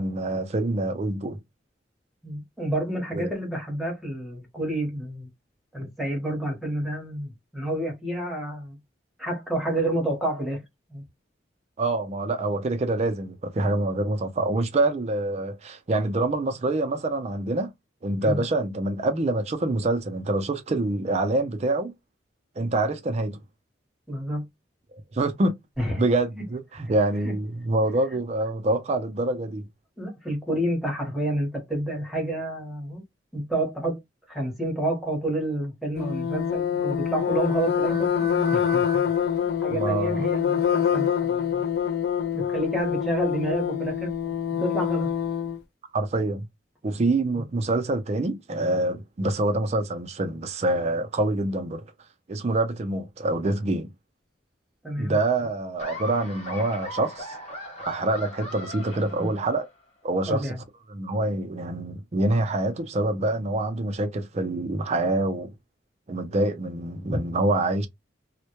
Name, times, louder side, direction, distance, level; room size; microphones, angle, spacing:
voice 1, 0.0-1.4 3.1-3.3 11.8-17.7 18.0-21.9 22.6-23.4 25.1-25.6 26.0-29.7 39.7-40.3 45.9-46.5 46.8-51.8 52.3-53.9 55.0-57.3 57.8-59.7 60.0-60.6 60.9-65.5 66.1-67.9, right 2 dB, 35° right, 0.4 m, -26 dB
voice 2, 2.2-5.3 5.7-8.8 9.2-10.6 10.9-11.0 14.4-14.5 18.2-18.4 24.1-24.5 25.8-26.0 27.2-27.4 30.0-33.0 33.3-34.0 34.3-39.0 39.6-41.6 42.3-45.1 47.3-47.4 54.8-55.2 59.1-59.3 60.2-60.6 67.1-67.2, right 1 dB, ahead, 0.9 m, -29 dB
sound 1, 36.0-45.6, left 8 dB, 60° left, 0.4 m, -25 dB
Laughter, 55.8-59.8, left 1 dB, 35° left, 0.9 m, -39 dB
2.1 x 2.1 x 2.8 m
head